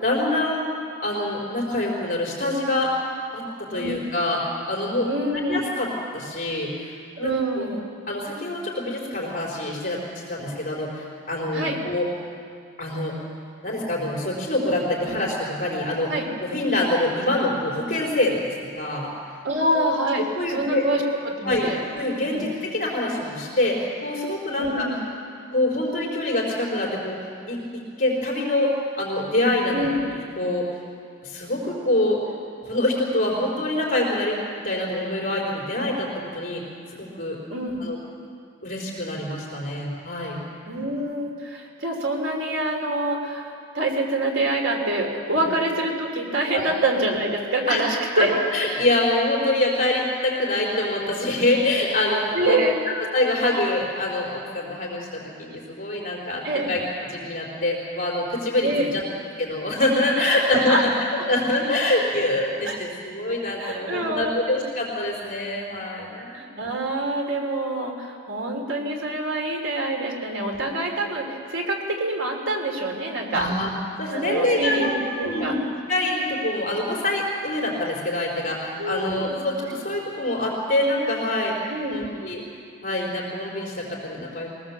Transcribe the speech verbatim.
だんだん、あの、仲良くなる下地があったというか、あの、もううなりやすかったし、なんかこう、あの、先ほどちょっと美術館の話してたしてたんですけど、あのあの、はい。こう、あの、なんですか、あの、そういうキノコだったりの話の他に、あの、こはい。うフィンランドの今のこう保険制度ですとか、ああ、はい。そういうそんな詳しくなってまはい、すね。そういう現実的な話もして、こうすごくなんか、うん。こうほんとに距離が近くなって、こう、い一見旅のあの、出会いなのうん。に、こう、すごくこう、この人とは本当に仲良くなりたいなと思える相手に出会えたってことに、すごくうん。あの、嬉しくなりましたね。はい。うーん。じゃあそんなにあの、大切な出会いがあって、お別れする時大変だったんじゃないですか？悲しくて。いや、もうほんとに、いや、帰りたくないって思ったし、あの、ね、ええ。あの、最後ハグあの、奥さんとハグした時にすごいなんかあったかいええ。気持ちになって、ま、あの、口紅ついちゃったんええ。ですけど。ぎゅーってして、すごいなんかもうほんとにうん。嬉しかったですね。はい。ああ、でも、ほんとにそれはいい出会いでしたね。お互い多分性格的にも合ったんでしょうね、なんか、ああ、そうです。あの、年齢が、フィーリングっていうか。うん、近いとこも、あの、ごさい上だったんですけど、相手が。あの、そう、ちょっとそういうとこもあって、なんか、はい、そのうん。時、はい、なんかのんびりした方に仲良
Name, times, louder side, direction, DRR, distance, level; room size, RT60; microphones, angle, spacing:
voice 1, 0.0-0.7 1.0-2.9 3.3-5.1 5.5-5.9 6.1-7.7 8.1-10.0 10.3-12.1 12.8-13.2 13.6-16.1 16.4-19.1 19.7-19.9 20.3-20.8 21.4-24.9 25.5-27.2 27.5-30.7 31.2-32.2 32.6-36.6 37.0-37.4 37.8-38.0 38.6-40.4 45.3-45.4 46.5-46.7 47.7-47.8 48.1-52.6 52.9-56.8 57.1-59.0 59.4-66.3 70.5-70.6 73.3-73.7 74.0-74.9 75.2-75.6 75.9-82.4 82.8-84.6, left 1 dB, 40° left, -3 dB, 4.4 m, -25 dB
voice 2, 5.1-5.6 7.2-7.8 11.5-11.8 15.0-15.2 16.1-16.3 19.4-20.2 20.5-21.8 22.3-22.4 24.6-25.0 29.7-30.0 37.5-37.8 40.7-48.3 52.3-52.8 56.4-56.7 58.6-58.9 60.2-60.8 61.2-61.3 62.7-62.8 63.6-64.4 66.2-73.5 74.1-75.5 78.8-79.7 81.7-81.9, right 1 dB, 75° right, 2 dB, 3.4 m, -26 dB
22.5 x 18.5 x 7.5 m, 2.3 s
head